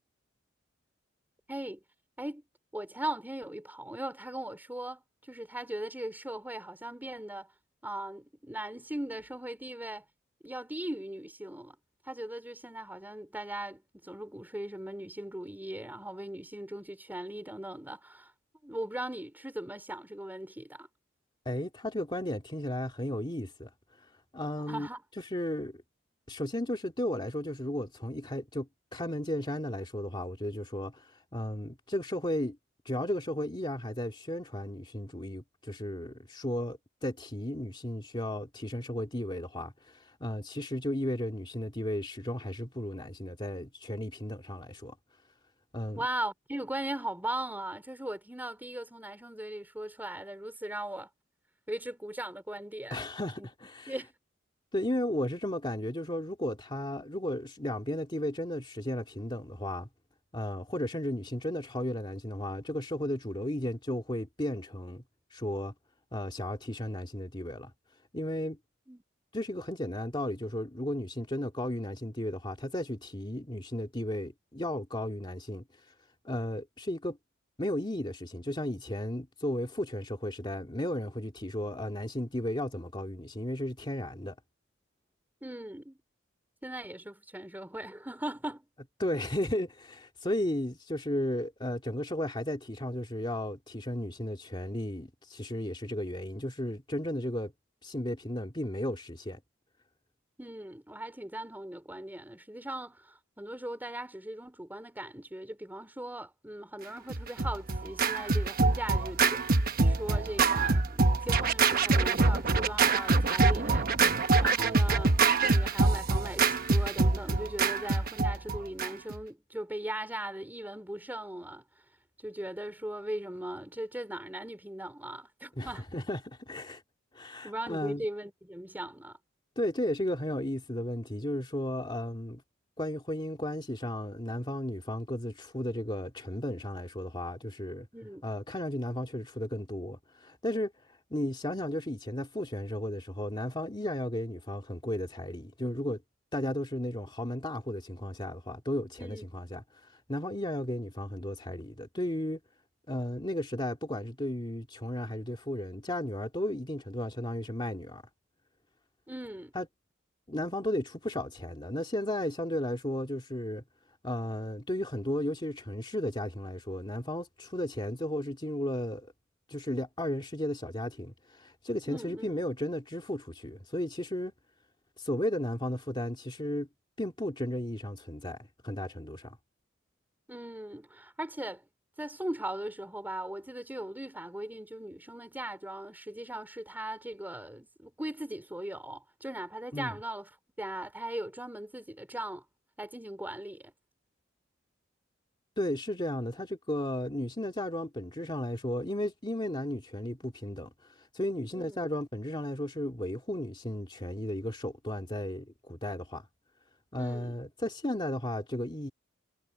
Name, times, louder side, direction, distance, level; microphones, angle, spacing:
voice 1, 1.5-1.8 2.2-2.4 2.7-7.5 7.8-10.0 10.4-11.8 12.0-18.3 18.6-20.9 24.7-25.0 46.0-51.1 51.7-53.1 53.4-53.5 53.9-54.1 68.9-69.0 85.4-86.0 86.6-88.7 100.4-113.9 114.4-121.6 122.2-125.8 127.4-129.2 137.9-138.2 149.0-149.3 159.1-159.5 171.9-172.4 180.3-181.6 182.0-190.3 190.6-192.4 192.8-193.7 201.5-201.8 207.0-207.3, right 1 dB, 10° right, 4.2 m, -39 dB
voice 2, 21.5-23.7 24.0-24.9 25.2-25.8 26.3-32.6 32.8-44.9 45.7-46.0 52.9-53.9 54.7-59.9 60.3-65.0 65.3-65.7 66.1-67.7 68.1-68.6 69.3-75.9 76.2-77.2 77.6-84.4 89.0-97.5 97.8-99.4 125.6-126.8 127.1-128.1 129.6-132.4 132.8-137.9 138.2-146.0 146.3-152.4 152.9-158.0 159.5-159.7 160.3-163.6 164.0-169.1 169.5-174.3 175.0-176.7 177.0-178.4 178.6-179.4 189.7-190.0 195.6-206.2 206.9-208.9, left 1 dB, 25° left, 2.5 m, -34 dB
Scratching (performance technique), 107.1-119.2, right 3 dB, 50° right, 1.1 m, -25 dB
head